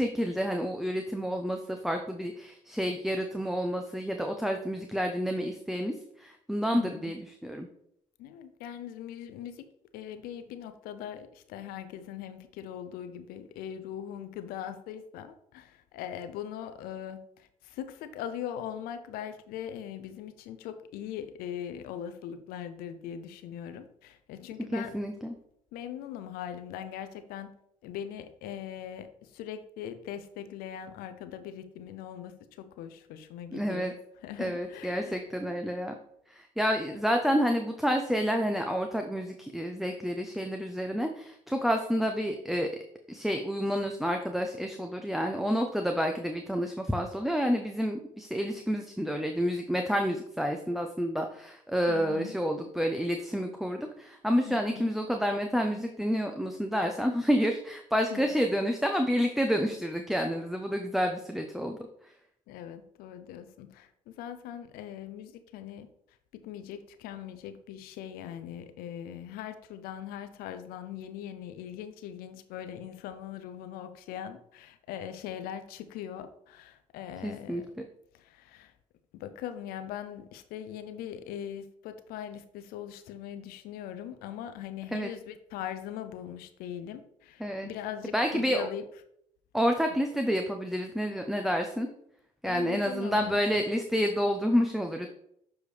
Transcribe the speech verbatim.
şekilde, hani, o üretimi olması, farklı bir şey yaratımı olması ya da o tarz müzikler dinleme isteğimiz bundandır diye düşünüyorum. Evet, yani mü müzik, eee, bir bir noktada, işte, herkesin hemfikir olduğu gibi, eee, ruhun gıdasıysa, eee, bunu, ııı, sık sık alıyor olmak belki de, eee, bizim için çok iyi, eee, olasılıklardır diye düşünüyorum. E, çünkü ben Kesinlikle. memnunum halimden. Gerçekten beni, eee, sürekli destekleyen, arkada bir ritmin olması çok hoş, hoşuma gidiyor. Evet, evet, gerçekten öyle ya. Ya, zaten, hani, bu tarz şeyler, hani, ortak müzik, eee, zevkleri, şeyler üzerine çok aslında bir, eee, şey uyumlanıyorsun, arkadaş, eş olur, yani, o noktada belki de bir tanışma faslı oluyor. Yani, bizim, işte, ilişkimiz için de öyleydi. Müzik, metal müzik sayesinde aslında, Hı ııı, hı. şey olduk, böyle iletişimi kurduk ama şu an ikimiz o kadar metal müzik dinliyor musun dersen hayır. Başka şeye dönüştü ama birlikte dönüştürdük kendimizi. Bu da güzel bir süreç oldu. Evet, doğru diyorsun. Zaten, eee, müzik, hani, bitmeyecek, tükenmeyecek bir şey yani. Eee, her türden, her tarzdan yeni yeni, ilginç ilginç, böyle insanın ruhunu okşayan, eee, şeyler çıkıyor. Eee, Kesinlikle. Bakalım, yani, ben, işte, yeni bir, eee, Spotify listesi oluşturmayı düşünüyorum ama, hani, henüz Evet, bir tarzımı bulmuş değilim. evet. Birazcık Belki bir kurcalayıp ortak liste de yapabiliriz. Ne ne dersin? Yani en Olur, azından olur. böyle listeyi doldurmuş oluruz.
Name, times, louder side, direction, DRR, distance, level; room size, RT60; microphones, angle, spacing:
voice 1, 0.0-5.9 6.2-7.7 24.7-25.3 33.5-33.9 34.4-35.9 36.4-42.7 43.1-61.8 77.2-77.8 84.9-85.1 87.4-87.7 88.1-88.7 89.5-91.9 92.4-95.1, equal, ahead, 4 dB, 0.7 m, -29 dB
voice 2, 6.7-7.2 8.2-9.7 9.9-25.0 25.7-27.5 27.8-33.9 34.2-35.2 51.9-52.4 54.4-54.9 58.1-58.3 62.5-65.9 66.3-77.7 78.1-78.7 79.1-88.8 89.9-90.0 92.4-93.7, left 10 dB, 80° left, 10 dB, 0.6 m, -41 dB
6.9 x 4.7 x 3.3 m, 0.73 s
hypercardioid pair, 55°, 15 cm